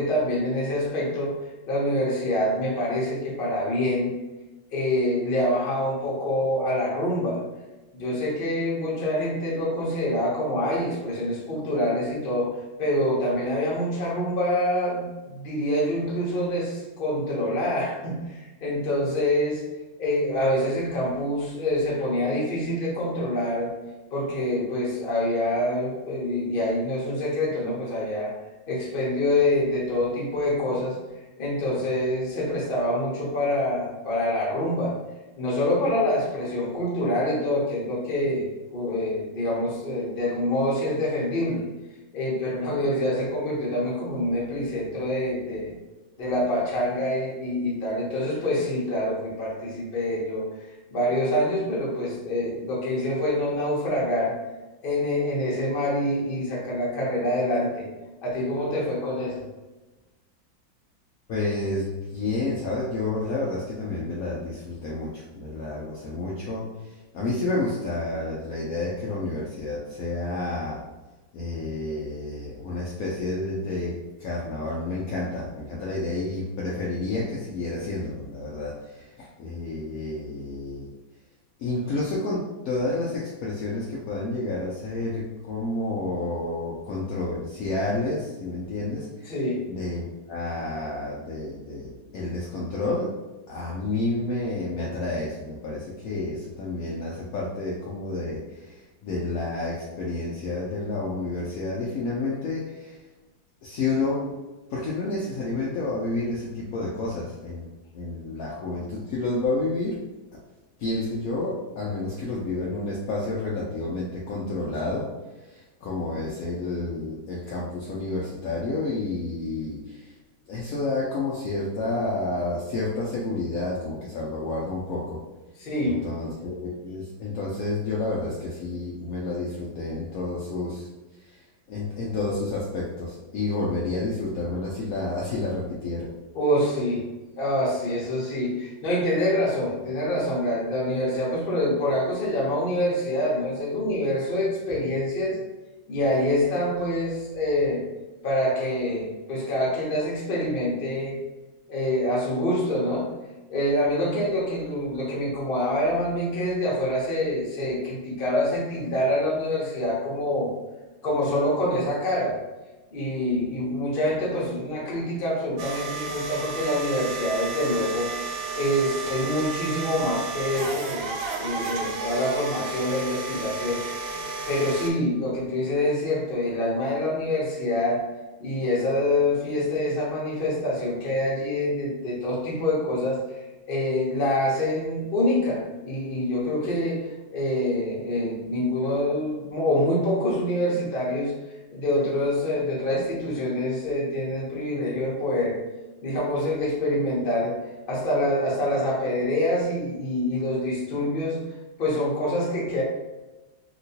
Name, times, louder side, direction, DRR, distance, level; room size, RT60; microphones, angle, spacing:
voice 1, 0.0-1.4 1.7-4.1 4.7-7.4 7.9-19.6 20.0-23.7 24.1-28.3 28.7-31.0 31.4-35.0 35.4-41.6 42.1-45.7 46.2-50.5 50.9-54.4 54.8-57.9 58.2-59.4 89.2-89.6 125.6-126.0 136.3-137.0 137.4-145.4 145.9-147.8 148.2-151.2 151.7-153.1 153.5-160.5 161.0-162.4 162.9-168.1 168.5-173.8 174.5-178.0 178.4-183.4 183.7-191.3 191.7-195.6 196.0-197.5 197.9-201.4 201.8-202.8, left 1 dB, 50° left, -4 dB, 0.6 m, -26 dB
voice 2, 61.3-70.8 71.3-80.9 81.6-89.3 89.7-93.1 93.5-103.0 103.6-104.4 104.7-107.7 107.9-110.0 110.3-110.4 110.8-115.1 115.4-120.1 120.5-125.2 125.8-130.9 131.2-136.1, left 2 dB, 85° left, -5 dB, 0.7 m, -30 dB
sound 1, 165.6-174.9, right 4 dB, 85° right, 1.3 m, -32 dB
2.9 x 2.9 x 2.7 m, 1.1 s
omnidirectional pair, 2.1 m